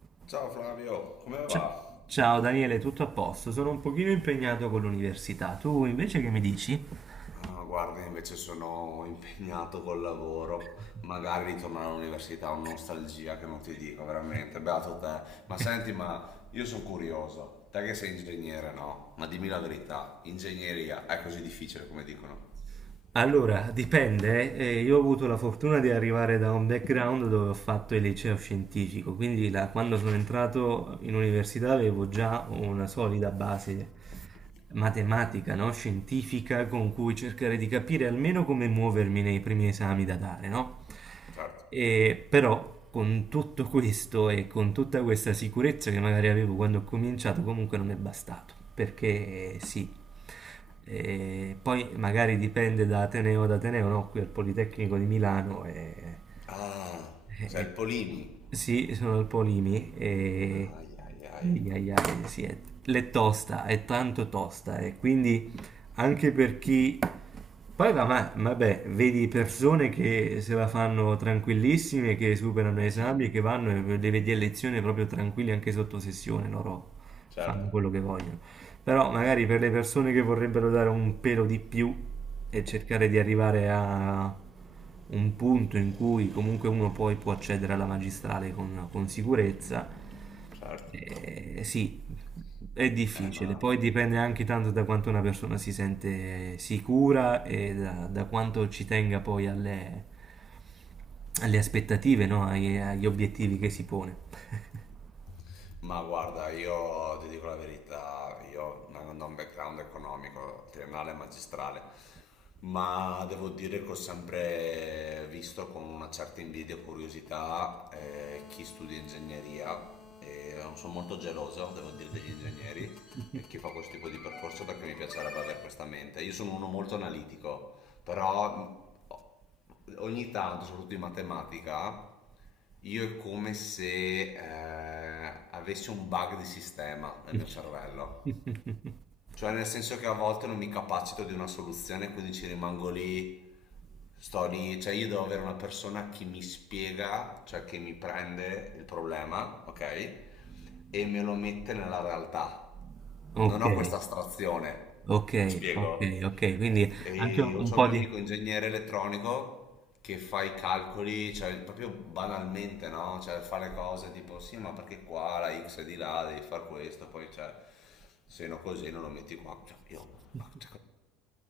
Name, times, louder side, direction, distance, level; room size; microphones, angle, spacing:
voice 1, 0.3-1.9 7.3-22.5 41.3-41.6 56.5-57.2 57.5-58.4 60.5-61.5 73.0-73.2 77.3-77.6 82.7-82.8 90.5-91.0 93.1-93.6 105.4-119.9 120.2-128.8 129.1-129.2 129.7-132.1 132.8-138.2 139.4-143.4 144.2-152.7 153.4-154.9 155.4-156.1 157.0-159.6 160.0-170.8, left 8 dB, 55° left, 1.5 m, -37 dB
voice 2, 2.1-7.5 10.8-11.0 15.6-15.7 23.1-34.4 34.7-48.5 48.8-56.6 57.3-57.7 58.5-60.7 61.1-82.1 82.5-84.4 85.1-90.5 90.9-92.2 92.6-100.6 101.3-104.8 122.4-122.5 123.1-123.4 137.3-137.6 138.2-138.9 139.4-139.5 150.5-151.1 152.9-153.9 155.1-158.1 170.3-170.4, right 6 dB, 35° right, 0.3 m, -28 dB
sound 1, 77.2-92.3, equal, 10° right, 2.1 m, -53 dB
sound 2, 116.1-125.7, left 4 dB, 40° left, 2.0 m, -50 dB
11.0 x 8.1 x 8.3 m
hypercardioid pair, 75°, 0 cm